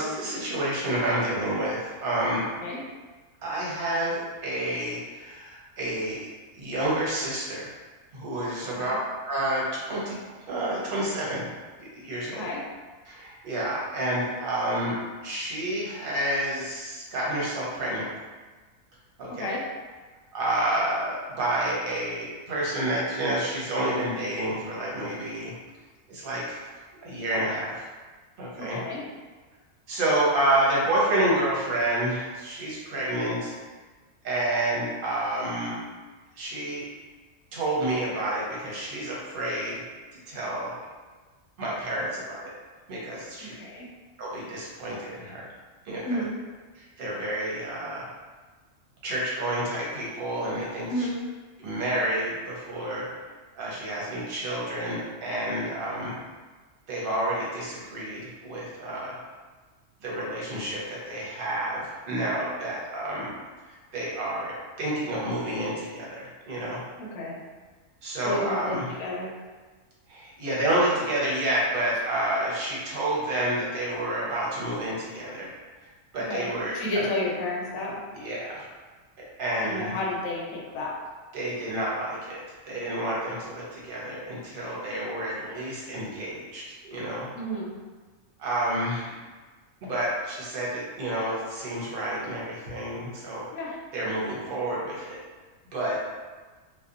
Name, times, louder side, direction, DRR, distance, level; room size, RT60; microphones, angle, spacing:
voice 1, 0.0-2.5 3.4-6.2 6.5-7.7 8.1-9.0 9.2-10.2 10.5-11.5 11.8-12.5 13.1-15.0 15.2-18.1 19.2-19.5 20.3-25.5 26.1-26.6 27.0-27.8 28.4-28.8 29.9-33.5 34.2-35.7 36.4-36.8 37.5-39.8 40.3-40.7 41.6-42.5 42.9-43.5 44.2-45.5 45.8-46.2 46.8-48.1 49.0-51.1 51.6-53.1 53.6-56.2 56.9-59.2 60.0-63.3 63.7-66.8 68.0-68.9 70.1-75.5 76.1-77.0 78.1-78.6 79.4-79.9 81.3-87.3 88.4-89.1 89.8-93.4 93.9-95.2 95.7-96.0, right 1 dB, 50° right, -5 dB, 0.7 m, -29 dB
voice 2, 28.7-29.0 43.5-43.9 46.0-46.3 50.9-51.2 67.1-67.3 68.2-69.3 76.3-78.0 79.6-80.9 87.3-87.7 93.5-93.7, left 1 dB, 85° left, -3 dB, 1.0 m, -31 dB
2.7 x 2.1 x 2.4 m, 1.3 s
omnidirectional pair, 1.4 m